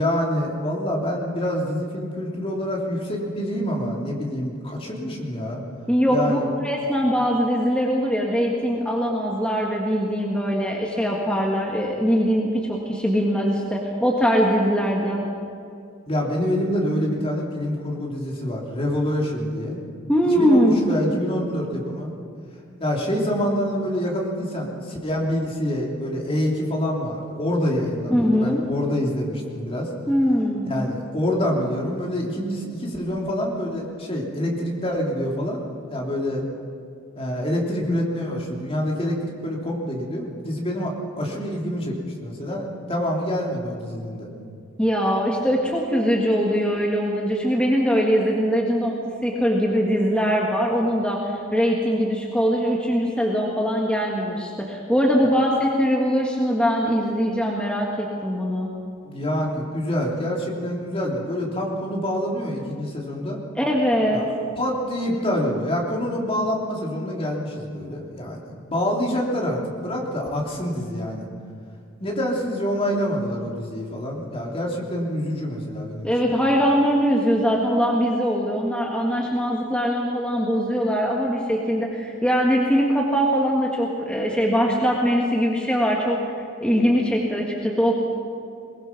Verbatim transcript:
Yani valla ben biraz dizi film kültürü olarak yüksek biriyim ama ne bileyim kaçırmışım ya. Yok, bu Yani resmen bazı diziler olur ya, reyting alamazlar ve bildiğin böyle şey yaparlar. e, Bildiğin birçok kişi bilmez işte o tarz dizilerde. ya benim elimde de öyle bir tane bilim kurgu dizisi var. Revolution diye. iki bin on üç Hmm. veya iki bin on dört yapımı. Ya şey zamanlarını böyle yakaladıysan C N B C böyle E iki falan var. Orada Hı yayınlanıyordu. hı. Ben orada izlemiştim biraz. Hmm. Yani oradan biliyorum. Böyle ikincisi iki sezon falan böyle şey elektrikler gidiyor falan. Ya böyle e, elektrik üretmeye başlıyor. Dünyadaki elektrik böyle komple gidiyor. Dizi benim a- aşırı ilgimi çekmişti mesela. Devamı gelmedi o dizinin de. Ya işte çok üzücü oluyor öyle olunca. Çünkü benim de öyle izlediğim Legend of the Seeker gibi diziler var. Onun da reytingi düşük olduğu için üçüncü sezon falan gelmemişti. Bu arada bu bahsettiğin Revolution'ı ben izleyeceğim. Merak ettim bunu. Yani güzel. Gerçekten güzeldi. Böyle tam konu bağlanıyor ikinci sezonda. Evet. Ya pat diye iptal oluyor. Ya konunun bağlanma sezonuna gelmişiz böyle. Yani bağlayacaklar artık. Bırak da aksın dizi yani. Neden sizce onaylamadılar o diziyi falan? Ya gerçekten üzücü mesela benim için. Evet, hayranlarını üzüyor zaten, olan bizi oluyor. Onlar anlaşmazlıklardan falan bozuyorlar ama bir şekilde yani film kapağı falan da çok e, şey, başlat menüsü gibi bir şey var. Çok ilgimi çekti açıkçası. O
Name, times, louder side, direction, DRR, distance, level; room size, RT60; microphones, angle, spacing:
voice 1, 0.0-5.6 6.1-6.5 16.1-19.8 20.3-22.1 22.8-29.9 30.7-35.6 35.9-36.4 37.1-44.3 59.0-63.4 64.1-64.2 64.6-68.4 68.7-71.3 72.0-76.1, equal, 25° left, -1 dB, 3.2 m, -26 dB
voice 2, 5.9-15.2 20.1-20.8 28.1-28.6 30.1-30.7 44.8-48.9 49.2-58.7 63.6-64.2 76.0-86.2 86.6-87.9, equal, 5° left, -2 dB, 1.7 m, -21 dB
22.0 x 19.5 x 6.1 m, 2.5 s
head